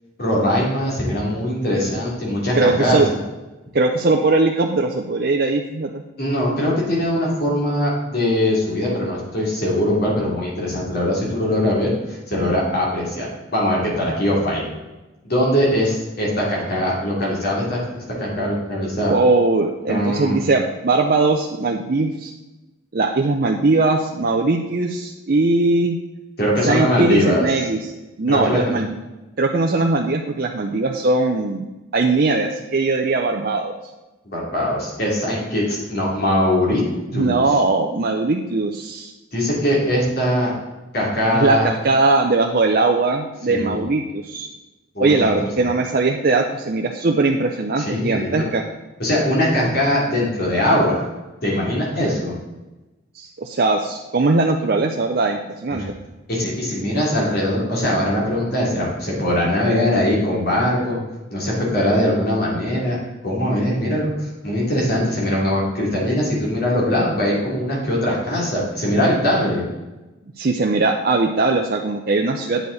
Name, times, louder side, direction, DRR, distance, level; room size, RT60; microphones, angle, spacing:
voice 1, 0.2-3.0 6.2-14.7 15.2-19.1 19.9-20.4 26.4-27.5 28.3-28.8 34.2-36.8 37.1-37.4 39.3-40.5 40.9-41.7 43.5-43.8 44.9-45.3 47.8-48.4 49.0-51.0 51.4-52.3 55.7-55.9 56.3-61.0 61.3-63.0 63.2-69.6, left 1 dB, 50° left, -4 dB, 3.0 m, -21 dB
voice 2, 2.5-3.1 3.7-6.0 18.9-22.3 22.9-26.0 26.7-27.9 28.2-28.9 29.4-31.7 31.9-33.7 37.1-39.1 41.3-44.5 45.0-48.6 53.1-55.8 70.4-72.7, right 3 dB, 50° right, 1 dB, 0.6 m, -20 dB
9.1 x 6.7 x 4.1 m, 1.1 s
head